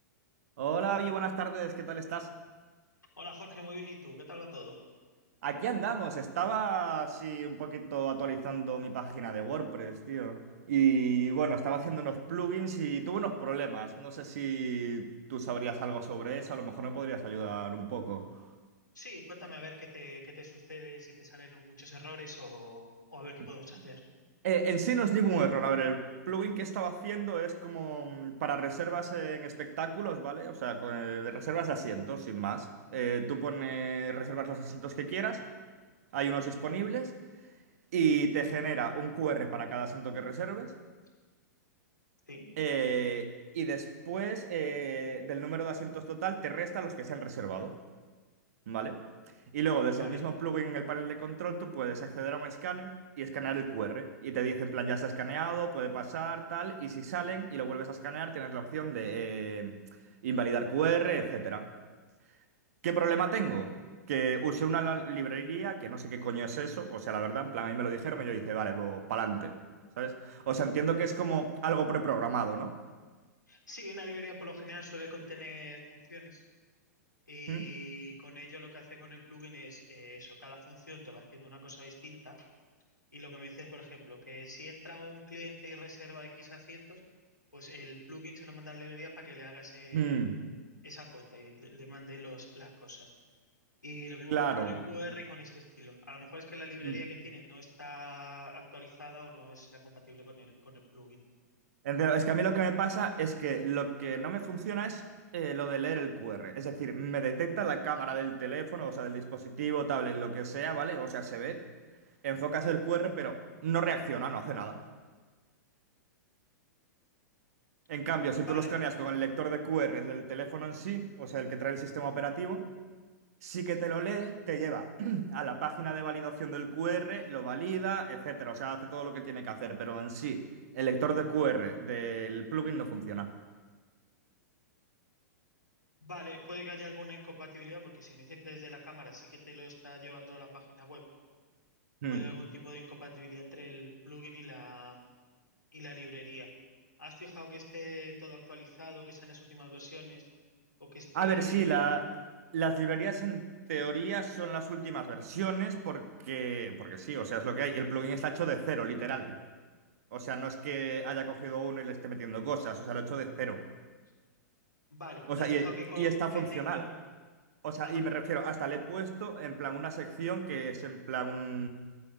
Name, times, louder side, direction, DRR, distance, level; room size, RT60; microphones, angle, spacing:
voice 1, 0.6-2.3 5.4-10.4 10.7-18.3 24.4-35.4 36.1-37.1 37.9-40.7 42.6-47.7 48.7-49.0 49.5-52.9 53.2-59.8 60.2-61.7 62.8-63.7 64.1-69.5 70.0-72.7 77.5-77.6 89.9-90.3 94.3-94.8 96.8-97.0 101.8-105.0 105.3-111.6 112.2-114.8 117.9-122.6 123.4-130.4 130.7-133.3 142.0-142.2 151.1-152.1 152.5-153.4 153.7-159.3 160.1-163.6 165.3-165.7 166.0-166.8 167.6-171.7, right 7 dB, 55° right, 6 dB, 1.7 m, -33 dB
voice 2, 3.2-4.8 18.9-22.9 23.1-24.0 42.3-42.5 49.8-50.2 73.5-76.4 77.3-82.5 83.1-87.0 87.5-90.2 90.8-93.1 93.8-101.2 118.5-118.7 136.0-141.0 142.1-145.0 145.7-146.5 147.0-150.3 150.8-151.9 164.9-166.1 166.5-166.8 167.8-168.0, left 1 dB, 85° left, -2 dB, 4.1 m, -45 dB
13.0 x 9.5 x 8.7 m, 1.4 s
figure-of-eight pair, 105°, 10 cm